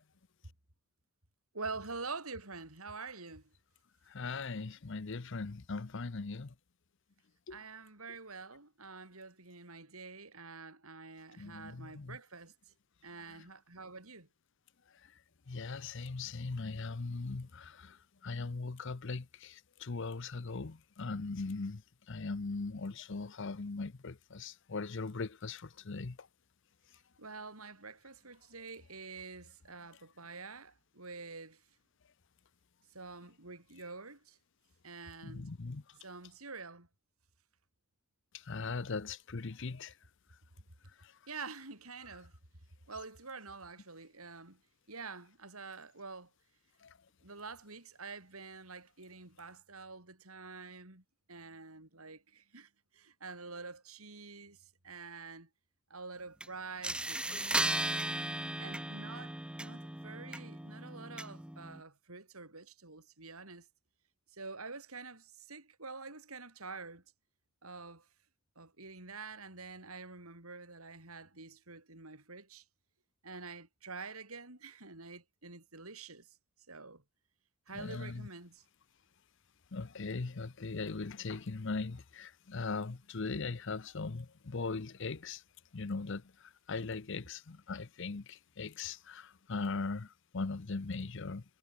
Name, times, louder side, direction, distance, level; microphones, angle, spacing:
voice 1, 1.5-3.5 7.5-12.7 13.0-14.3 27.2-31.6 32.9-34.4 34.8-35.5 36.0-36.9 41.3-42.3 42.9-44.6 44.9-46.3 47.2-51.0 51.3-55.5 55.9-57.7 58.6-63.7 64.3-67.0 67.6-68.1 68.6-72.6 73.2-76.3 76.7-77.0 77.7-78.6, right 4 dB, 85° right, 5.7 m, -47 dB
voice 2, 4.1-6.5 7.5-7.6 11.4-12.2 15.5-18.0 18.2-21.8 22.1-26.3 35.2-35.8 38.3-39.9 41.0-41.1 46.8-46.9 77.7-78.3 79.7-85.4 85.7-91.4, left 3 dB, 60° left, 0.8 m, -39 dB
sound 1, 56.4-56.5 56.8-61.8, right 1 dB, 5° right, 0.7 m, -36 dB
head